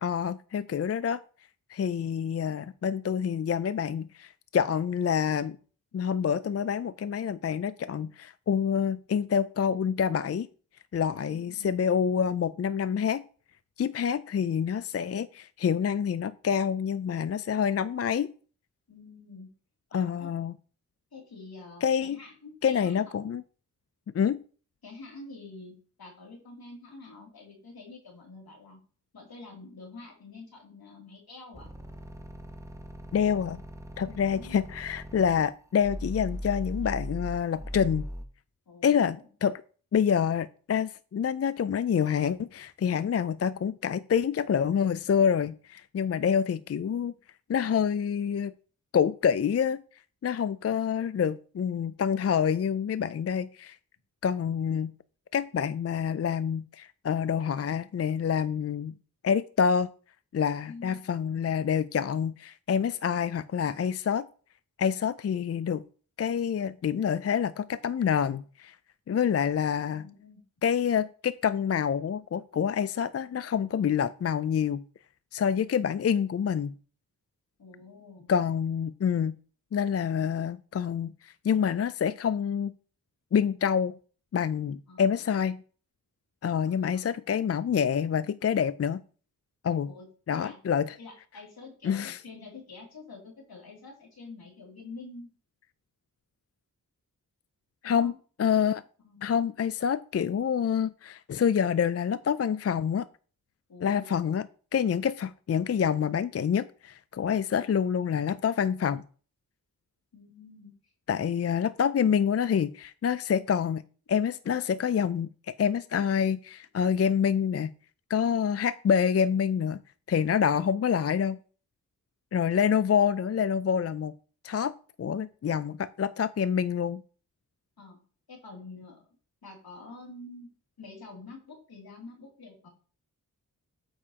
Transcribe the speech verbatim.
Ờ, theo kiểu đó đó. Thì, à, bên tui thì giờ mấy bạn chọn là hôm bữa tôi mới bán một cái máy làm bàn, nó chọn u Intel Core Ultra bảy, loại xê pê u, ơ, một năm năm H. Chip H thì nó sẽ hiệu năng thì nó cao nhưng mà nó sẽ hơi nóng máy. Ừm. Ờ. Thế thì, ờ, cái Cái hãng cái này nó cũng ừm? cái hãng thì bà có recommend hãng nào không? Tại vì tôi thấy như kiểu mọi người bảo là bọn tôi làm đồ họa thì nên chọn, ờ, máy Dell à? Dell hả? Thật ra nha, là Dell chỉ dành cho những bạn, ờ, lập trình. Ý Ồ. là thực bây giờ đa s nói nói chung nó nhiều hãng, thì hãng nào người ta cũng cải tiến chất lượng hơn hồi xưa rồi. Nhưng mà Dell thì, kiểu, nó hơi cũ kỹ á, nó hông có được, ừm, tân thời như mấy bạn đây. Còn các bạn mà làm, ờ, đồ họa nè, làm editor là đa Ừm. phần là đều chọn em ét i hoặc là ASUS. ASUS thì được cái điểm lợi thế là có cái tấm nền, với lại là Ừm. cái, ơ, cái cân màu của của của ASUS á, nó không có bị lệch màu nhiều so với cái bản in của mình. Ồ. Còn ừm, nên là còn nhưng mà nó sẽ không pin trâu bằng Ờ. em ét i. Ờ, nhưng mà Ờ. ASUS cái mỏng nhẹ và thiết kế đẹp nữa. Ừ, Ồ, thế đó, là lợi th thế là ASUS, kiểu, chuyên cho thiết kế à? Trước giờ tôi cứ tưởng ASUS sẽ chuyên mấy kiểu gaming. Đúng Hông, không? ờ, Ờ. hông, ASUS, kiểu, ơ, xưa giờ đều là laptop văn phòng á, đa Ồ. phần á, cái những cái phần những cái dòng mà bán chạy nhất của ASUS luôn luôn là laptop văn phòng. Ừm. Tại, à, laptop gaming của nó thì nó sẽ còn em ét nó sẽ có dòng e em ét i, ờ, gaming nè, có hát pê gaming nữa, thì nó đọ hông có lại đâu. Rồi Lenovo nữa, Lenovo là một top của dòng các laptop gaming luôn. Ờ, thế còn, ờ, bà có mấy dòng MacBook thì sao? MacBook liệu có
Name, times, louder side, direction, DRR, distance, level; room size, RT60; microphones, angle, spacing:
voice 1, 0.0-1.2 1.7-5.6 5.9-10.5 10.9-13.2 13.8-18.3 19.9-20.5 21.8-22.2 22.6-23.4 24.1-24.4 33.1-33.6 34.0-38.1 38.8-39.6 39.9-47.1 47.5-48.5 48.9-49.8 50.2-53.8 54.2-54.9 55.3-58.9 59.2-59.9 60.3-64.3 64.8-65.8 66.2-68.7 69.1-70.1 70.6-74.8 75.3-76.7 78.3-79.4 79.7-82.7 83.3-83.9 84.3-85.6 86.4-89.0 89.6-89.9 90.3-91.0 91.8-92.2 97.8-98.1 98.4-98.8 99.2-103.1 103.8-104.5 104.7-109.0 111.1-113.8 114.1-117.7 118.1-119.8 120.1-121.4 122.3-124.1 124.4-127.0, left 7 dB, 40° left, 15 dB, 0.4 m, -27 dB
voice 2, 11.3-11.8 18.9-19.5 19.9-20.3 21.1-23.0 24.8-25.7 26.0-28.8 29.1-31.7 34.0-34.6 38.7-39.3 60.7-61.1 69.9-70.4 77.6-78.3 84.9-85.5 86.6-87.0 89.8-90.1 90.3-90.6 91.0-95.3 97.8-98.2 99.0-99.4 103.7-104.4 110.1-110.9 127.8-128.0 128.3-129.1 129.4-132.7, left 3 dB, 75° left, -1 dB, 2.9 m, -47 dB
sound 1, 31.5-38.2, equal, 10° right, 1.0 m, -39 dB
8.5 x 7.1 x 2.9 m, 0.40 s
cardioid pair, 55°, 37 cm